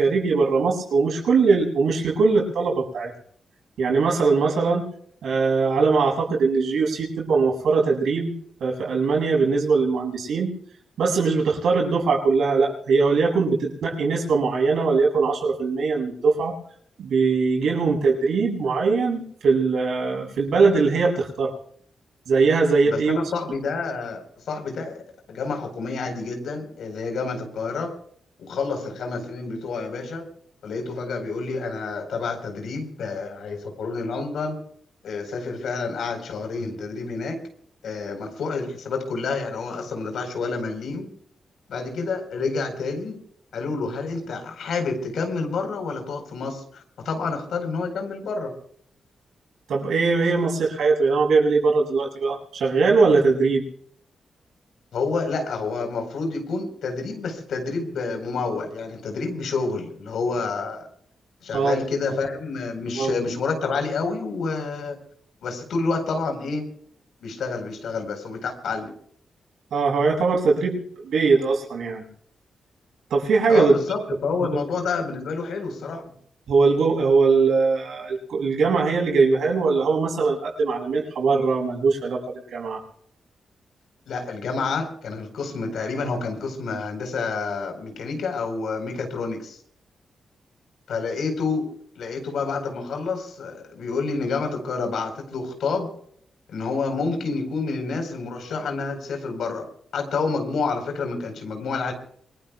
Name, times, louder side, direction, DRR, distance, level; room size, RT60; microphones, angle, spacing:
voice 1, 0.0-3.1 3.8-4.8 5.2-8.3 8.6-10.5 11.0-16.6 17.0-21.5 22.3-23.2 49.7-53.6 61.5-61.8 63.0-63.1 69.7-72.0 73.1-73.8 76.5-82.8, right 4 dB, 85° right, -1 dB, 7.8 m, -21 dB
voice 2, 22.8-27.9 28.4-30.3 30.6-34.6 35.0-37.4 37.8-41.1 41.7-43.2 43.5-48.6 54.9-60.9 61.4-65.0 65.4-66.7 67.2-68.9 73.5-76.1 84.1-89.6 90.9-95.9 96.5-99.7 99.9-101.9, left 4 dB, 85° left, 5 dB, 4.2 m, -28 dB
27.5 x 22.5 x 2.3 m, 0.65 s
cardioid pair, 85°, 0 cm